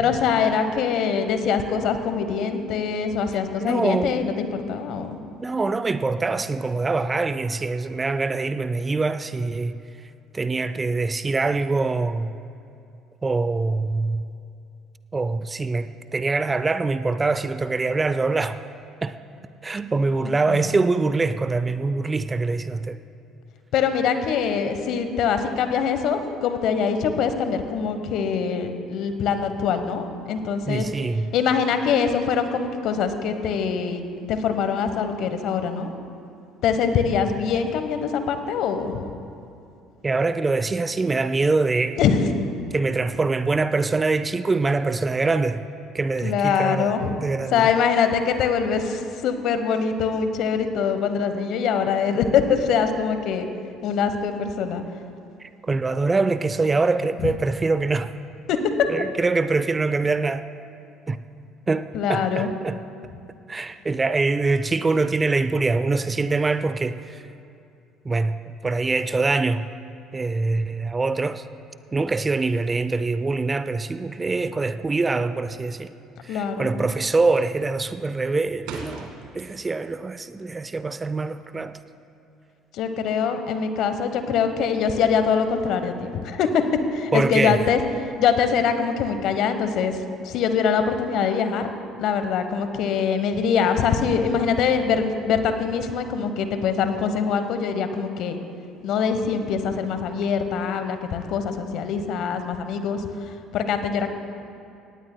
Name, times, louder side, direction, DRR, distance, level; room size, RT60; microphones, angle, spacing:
voice 1, 0.0-5.2 20.1-20.8 23.7-30.8 31.3-34.0 34.3-35.9 36.6-39.0 42.0-42.3 46.2-47.1 47.5-53.5 53.8-54.8 57.2-57.3 58.5-58.6 61.9-62.5 76.3-76.7 82.7-86.6 86.9-87.8 88.2-90.0 90.2-91.7 92.0-98.4 98.8-103.0 103.5-104.1, left 6 dB, 65° left, 8 dB, 1.0 m, -23 dB
voice 2, 3.6-4.2 5.4-9.7 10.3-12.3 13.2-14.2 15.1-18.6 19.0-19.2 19.6-23.0 30.7-31.3 40.0-42.0 42.7-45.7 45.9-47.7 55.4-58.1 58.9-60.4 61.1-61.2 61.7-62.8 63.5-67.2 68.0-69.7 70.1-71.4 71.9-75.9 76.2-81.8 87.1-87.6, right 3 dB, 25° right, 13 dB, 0.5 m, -24 dB
sound 1, 76.1-76.5 76.8-77.3 77.6-79.9 80.2-81.7, right 4 dB, 70° right, 1.5 m, -40 dB
18.5 x 16.0 x 2.2 m, 2.6 s
hypercardioid pair, 60°, 0 cm